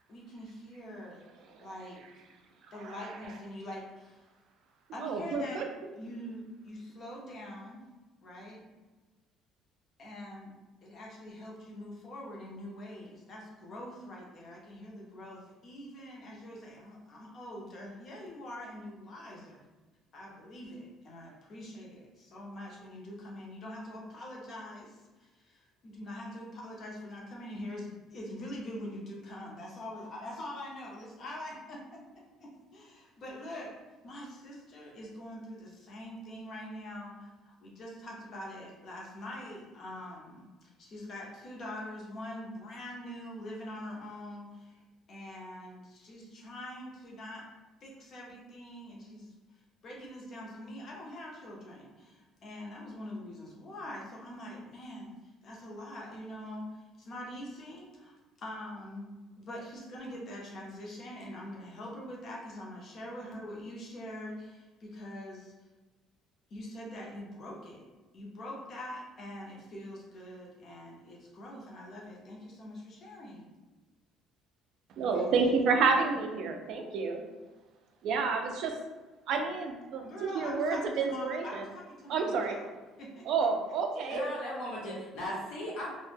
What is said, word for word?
we can hear like the lightness in you. Like I'm oh. hearing that you you slow down, right? And it actually helped you move forward in new ways. That's growth right there. I can hear the growth. Even as you're saying, I'm, I'm older. Yeah, you are, and you're wiser. I believe it, and I appreciate it so much when you do come in. You don't have to apologize. You do not have to apologize for not coming in here. It's, it's really good when you do come. That's all. That's all I know. That's all I. But look, my sister is going through the same thing right now. We just talked about it last night. Um, she's got two daughters, one brand new, living on her own, and she's trying to not fix everything, and she's breaking this down to me. I don't have children, and that was one of the reasons why. So I'm like, man, that's a lot, you know. It's not easy, um, but she's gonna get that transition, and I'm gonna help her with that because I'm gonna share with her what you shared, because you said that you broke it. You broke that, and it feels good, and it's growth, and I love it. Thank you so much for sharing. No, thank you for having me here. Thank you. Yeah, I was just, I needed to hear words of inspiration. I'm sorry. Oh, okay. Girl, that woman did not see. I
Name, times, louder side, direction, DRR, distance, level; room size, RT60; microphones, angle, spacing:
voice 1, 0.1-1.2 1.6-2.0 2.7-4.2 4.9-5.6 6.0-7.8 8.2-8.6 10.0-10.5 10.8-19.6 20.1-33.7 34.0-44.8 45.1-47.4 47.8-49.3 49.8-55.1 55.4-59.1 59.4-65.5 66.5-67.8 68.1-73.5 75.1-75.6 80.0-82.7 83.0-83.3, left 1 dB, 35° left, -2 dB, 0.6 m, -44 dB
voice 2, 5.0-5.6 75.0-77.2 78.0-78.7 79.3-80.1 80.3-81.6 82.1-82.6 83.3-84.2, right 4 dB, 50° right, 4 dB, 0.3 m, -29 dB
voice 3, 84.1-85.9, equal, 85° left, -7 dB, 0.8 m, -36 dB
2.1 x 2.0 x 3.1 m, 1.2 s
cardioid pair, 175°, 0 cm